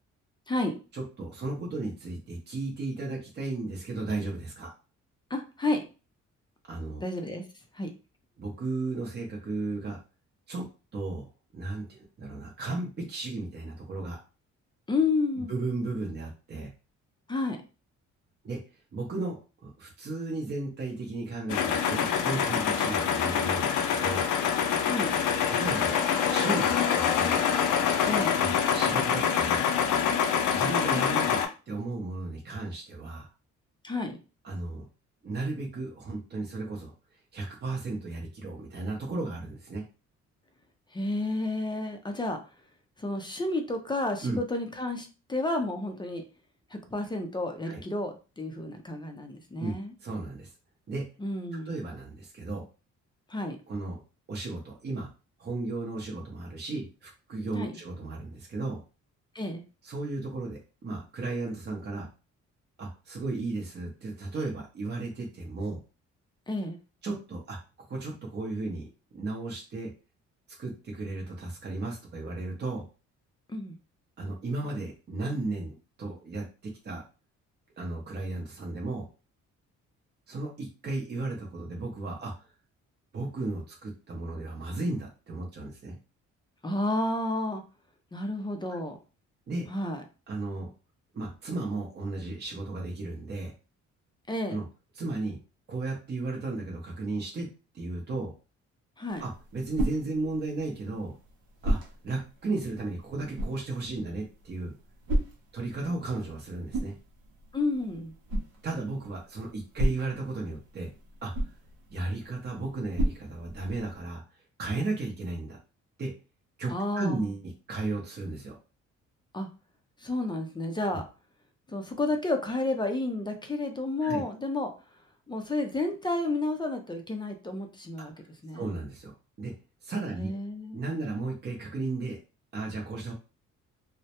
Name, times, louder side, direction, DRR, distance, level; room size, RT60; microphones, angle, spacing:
voice 1, 0.9-4.7 6.7-7.0 8.4-10.0 10.5-10.7 10.9-11.3 11.5-14.2 15.4-16.7 18.4-18.6 18.9-24.3 25.5-27.4 28.4-29.6 30.5-33.3 34.4-34.9 35.2-36.9 37.3-39.8 44.2-44.4 47.6-47.8 49.6-49.7 50.0-50.5 50.9-51.0 51.5-52.6 53.7-54.0 54.3-55.1 55.4-58.8 59.8-62.1 62.8-65.8 67.0-68.9 69.1-69.9 70.6-72.9 74.2-77.0 77.8-79.1 80.3-82.3 83.1-86.0 89.5-89.7 90.3-90.7 91.1-93.5 94.5-94.6 94.9-95.4 95.7-97.5 97.7-98.3 99.2-101.2 101.6-101.8 102.0-104.7 105.5-107.0 108.6-110.9 111.2-111.5 111.9-114.2 114.6-115.6 116.0-116.1 116.6-118.6 124.0-124.2 128.5-129.5 129.8-130.3 130.7-132.2 132.5-133.1, right 3 dB, 35° right, -1 dB, 0.6 m, -34 dB
voice 2, 5.3-5.8 7.0-7.4 7.7-7.9 14.9-15.5 17.3-17.6 24.8-25.2 28.0-28.4 33.8-34.2 40.9-42.4 43.0-46.2 46.7-49.9 51.2-51.8 53.3-53.6 57.5-57.7 59.3-59.6 66.5-66.8 73.5-73.7 86.6-87.6 88.1-89.0 89.7-90.0 94.3-94.6 99.0-99.3 107.5-108.1 116.7-117.3 119.3-119.5 120.0-121.0 121.7-124.7 125.3-128.1 128.4-128.7 130.1-130.9, left 2 dB, 15° left, 5 dB, 0.4 m, -31 dB
sound 1, 21.5-31.5, left 7 dB, 85° left, 0.5 m, -25 dB
Multiple Swooshes, 99.1-114.0, right 1 dB, 75° right, 0.7 m, -35 dB
2.2 x 2.1 x 2.8 m, 0.33 s
cardioid pair, 90°, 30 cm